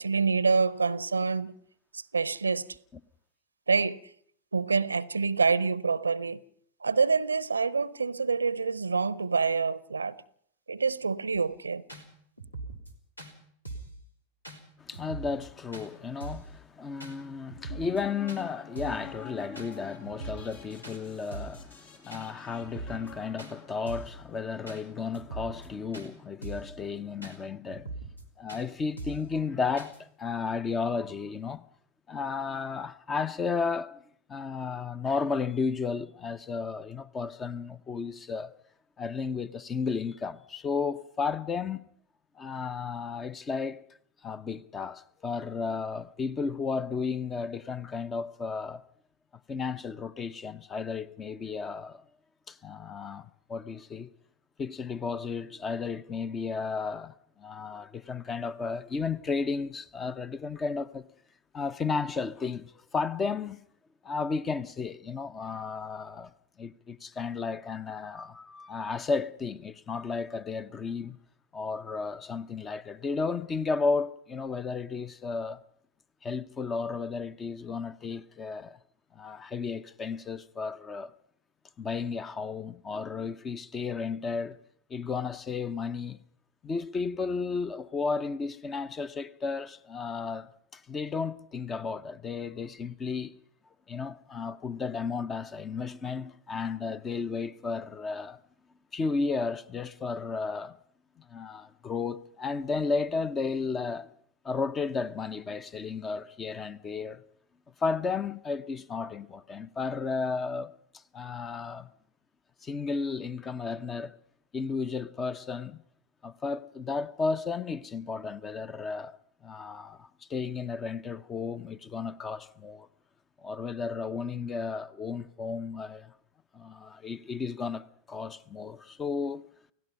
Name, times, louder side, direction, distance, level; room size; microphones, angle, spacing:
voice 1, 0.0-1.5 1.9-2.7 3.7-4.0 4.5-6.4 6.8-10.1 10.7-11.8, right 4 dB, 75° right, 0.8 m, -26 dB
sound 1, 11.3-11.4 11.9-12.0 12.4-12.9 13.2-13.3 13.6-14.0 14.4-14.6 14.9-15.5 15.7-15.9 16.2-16.5 17.0-17.1 17.5-18.0 18.3-18.4 18.8-19.1 19.5-19.8 20.0-20.6 20.8-21.0 21.3-21.6 22.1-22.3 22.6-23.1 23.4-23.5 23.9-24.2 24.7-24.8 25.1-25.7 25.9-26.1 26.4-26.7 27.2-27.4 27.7-28.2 28.5-28.6 29.0-29.3 29.8-30.0, right 3 dB, 85° left, 3.3 m, -41 dB
voice 2, 14.8-27.9 28.4-31.6 32.1-34.0 34.3-38.6 39.0-41.8 42.4-43.8 44.2-48.8 49.5-52.0 52.5-54.1 54.6-61.0 61.5-63.6 64.0-66.3 66.6-71.2 71.5-75.6 76.2-78.8 79.1-81.1 81.8-84.6 84.9-86.2 86.6-93.4 93.9-98.4 98.9-100.8 101.2-104.1 104.4-107.2 107.8-110.7 111.1-111.9 112.6-114.1 114.5-115.8 116.2-119.2 119.4-122.9 123.4-126.1 126.5-129.4, left 5 dB, 20° left, 0.9 m, -33 dB
sound 2, 17.5-23.9, left 8 dB, 70° left, 6.6 m, -47 dB
29.0 x 16.5 x 5.7 m
figure-of-eight pair, 90°, 0 cm